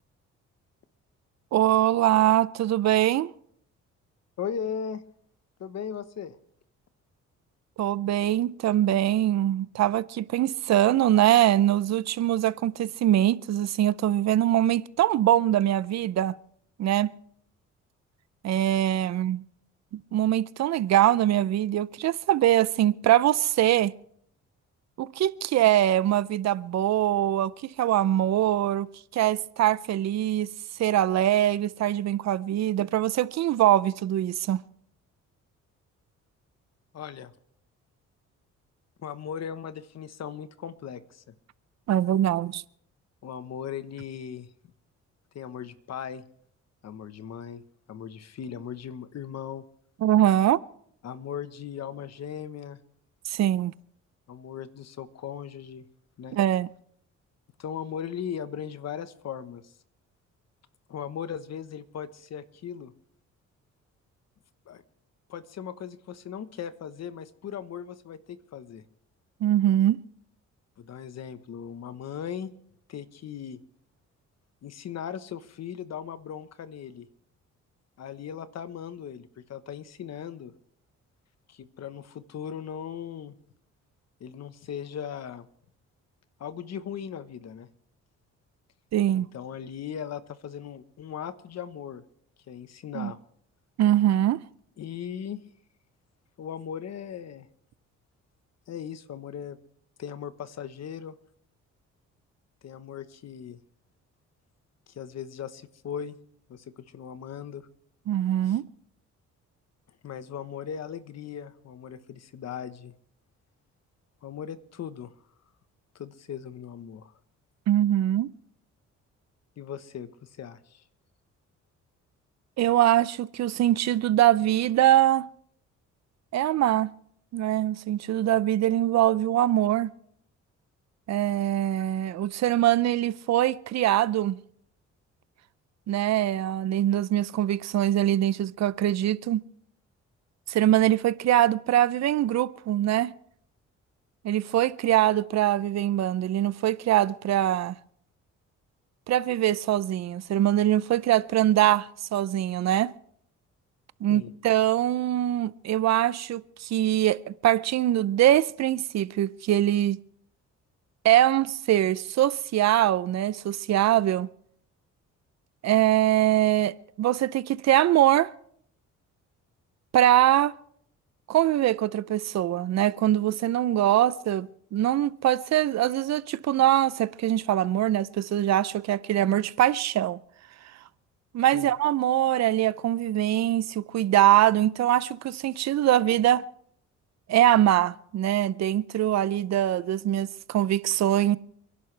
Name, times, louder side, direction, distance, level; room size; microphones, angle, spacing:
voice 1, 1.5-3.3 7.8-16.4 16.8-17.1 18.4-19.4 19.9-23.9 25.0-28.9 29.1-30.5 30.8-34.6 41.9-42.6 50.0-50.6 53.3-53.7 56.3-56.7 69.4-70.0 88.9-89.3 92.9-93.1 93.8-94.4 108.1-108.7 117.7-118.3 122.6-125.3 126.3-126.9 127.3-129.9 131.1-134.4 135.9-139.4 140.5-143.1 144.2-147.8 149.1-152.9 154.0-160.0 161.0-164.3 165.6-168.3 169.9-170.5 171.3-180.2 181.3-186.4 187.3-191.4, right 12 dB, 60° right, 0.6 m, -23 dB
voice 2, 4.4-5.0 5.6-6.4 19.0-19.2 36.9-37.3 39.0-41.3 43.2-44.5 45.3-46.2 46.8-47.6 47.9-49.6 51.0-52.8 54.3-55.8 56.2-56.4 57.6-59.7 60.9-62.9 64.7-64.8 65.3-68.8 70.8-72.5 72.9-73.6 74.6-77.1 78.0-80.5 81.5-83.4 84.2-85.5 86.4-87.7 89.2-92.0 92.5-93.2 94.8-95.4 96.4-97.5 98.7-99.6 100.0-101.2 102.6-103.6 104.9-106.2 106.5-107.7 108.4-108.6 110.0-112.9 114.2-115.1 115.9-117.1 119.6-120.8 154.1-154.3 181.5-181.7, left 8 dB, 60° left, 1.2 m, -38 dB
29.5 x 11.0 x 3.3 m
cardioid pair, 90°, 30 cm